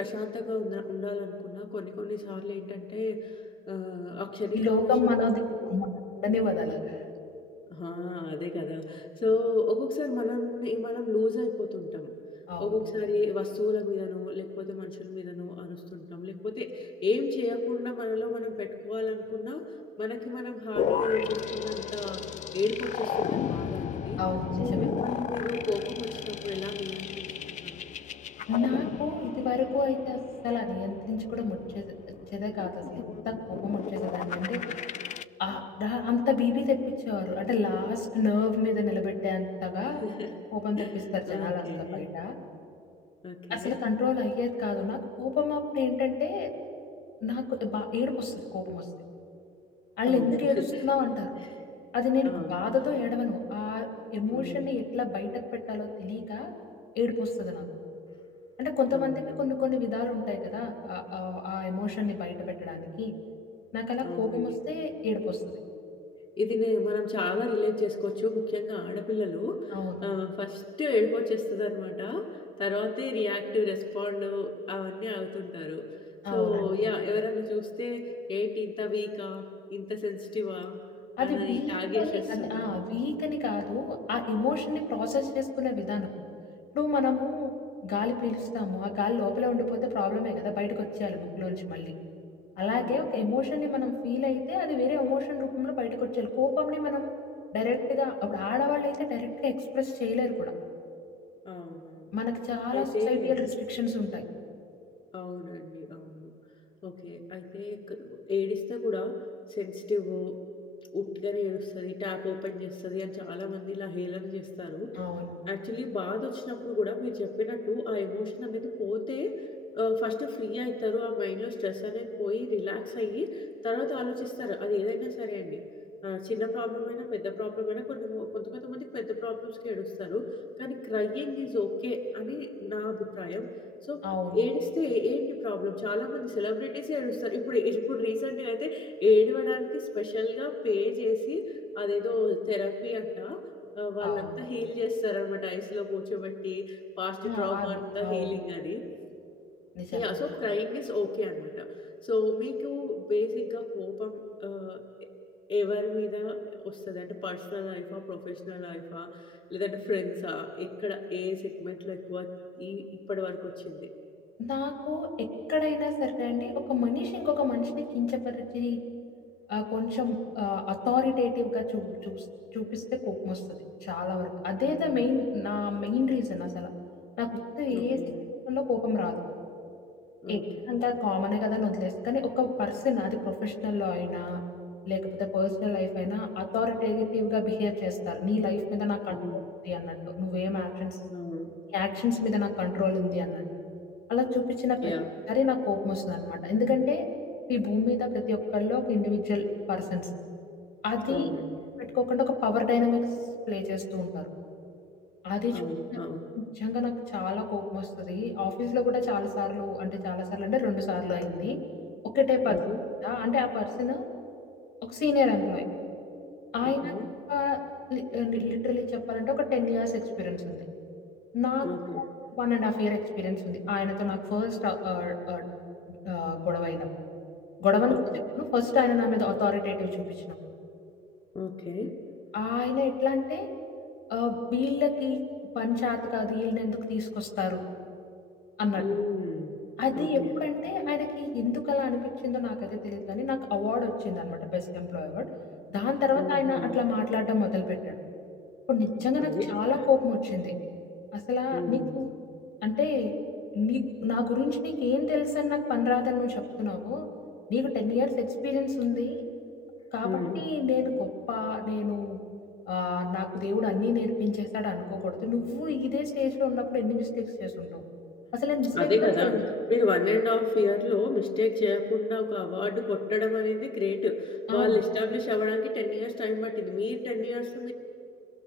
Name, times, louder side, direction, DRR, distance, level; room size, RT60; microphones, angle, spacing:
voice 1, 0.0-5.2 7.7-12.1 12.6-19.6 20.0-22.2 22.5-24.2 24.6-27.8 39.8-40.4 40.8-41.0 41.3-42.1 43.2-43.8 50.1-50.8 52.2-52.6 54.3-54.6 58.9-59.5 64.0-64.6 66.4-75.9 76.3-80.8 81.2-82.8 92.8-93.0 101.5-102.1 102.7-103.3 105.1-106.3 106.8-109.2 109.5-110.4 110.9-115.0 115.5-119.5 119.7-125.6 126.0-130.3 130.6-133.5 133.8-134.1 134.3-143.4 143.8-148.8 149.9-154.8 155.5-162.3 162.6-163.9 172.6-172.7 174.7-175.0 177.7-178.2 180.2-180.4 189.1-189.5 191.1-191.5 194.8-195.1 201.1-201.6 205.5-206.3 212.5-212.8 216.6-217.1 221.6-222.1 227.9-228.0 231.3-232.0 238.8-239.5 240.0-240.3 246.1-246.8 249.2-249.8 251.5-252.0 260.0-260.4 268.7-269.4 269.7-277.7, left 3 dB, 30° left, 1 dB, 1.9 m, -31 dB
voice 2, 4.5-5.4 5.7-5.9 6.1-7.0 12.5-12.8 24.2-24.9 28.5-31.9 32.3-34.6 35.4-40.0 40.5-42.3 43.5-46.5 47.2-48.8 50.0-51.3 51.9-56.5 56.9-57.6 58.6-63.1 63.7-65.6 69.7-70.0 76.2-76.7 81.2-86.1 86.7-87.5 87.8-91.9 92.6-97.1 97.5-100.5 102.1-104.2 114.9-115.3 134.0-134.4 144.0-144.3 147.2-148.3 149.7-150.1 164.4-168.8 169.5-172.2 172.5-173.4 173.8-176.7 177.2-178.0 178.3-179.2 180.3-180.4 180.6-184.4 184.8-189.2 189.6-191.0 191.7-193.4 194.1-194.9 195.3-197.1 197.5-200.1 200.8-201.3 201.8-203.1 203.5-204.3 205.2-205.6 205.9-206.0 206.3-211.6 212.0-212.6 213.0-214.1 214.8-215.6 216.5-216.9 217.3-217.6 217.9-220.6 221.3-221.7 221.9-222.0 222.3-225.4 225.9-226.9 227.6-228.0 228.3-230.0 230.3-230.4 232.3-233.5 234.1-235.2 235.5-237.6 238.6-238.8 239.8-245.3 245.7-248.0 248.7-250.5 251.1-252.1 252.6-253.1 253.5-257.1 257.5-259.2 259.9-262.2 262.7-267.8 268.3-269.4 274.5-274.8, left 4 dB, 70° left, 5 dB, 3.3 m, -29 dB
sound 1, 20.7-35.2, left 9 dB, 45° left, 0.5 m, -35 dB
25.5 x 21.5 x 7.1 m, 2.6 s
cardioid pair, 110°, 17 cm